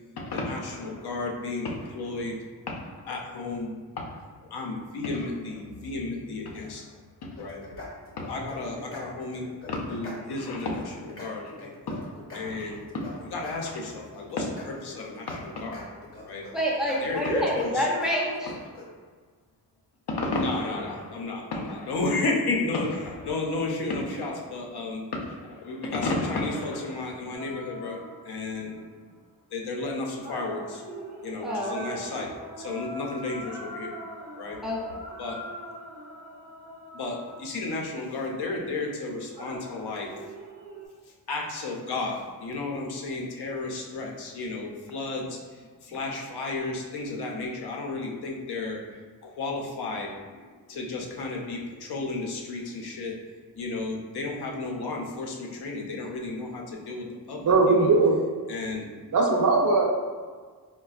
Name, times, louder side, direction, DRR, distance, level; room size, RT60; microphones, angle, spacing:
voice 1, 0.2-2.4 2.7-7.8 8.2-16.5 17.0-17.9 20.1-28.0 28.2-28.8 29.5-30.8 31.2-32.3 32.6-33.9 34.4-34.6 35.2-35.4 36.9-40.1 41.0-48.8 49.2-50.4 50.7-53.1 53.5-57.9 58.5-58.9, left 3 dB, 75° left, 0 dB, 0.6 m, -33 dB
sound 1, 7.4-18.8, left 2 dB, 35° left, 0.8 m, -44 dB
voice 2, 16.5-18.5 31.4-32.1 34.6-35.0 45.9-46.0, equal, ahead, -5 dB, 0.5 m, -28 dB
call to prayer, 27.3-29.0 30.2-38.1 39.3-40.9, right 1 dB, 65° right, 0.9 m, -42 dB
voice 3, 57.4-58.2 59.1-59.9, right 3 dB, 50° right, 0 dB, 0.5 m, -19 dB
4.1 x 2.1 x 2.3 m, 1.5 s
wide cardioid pair, 150°, 40 cm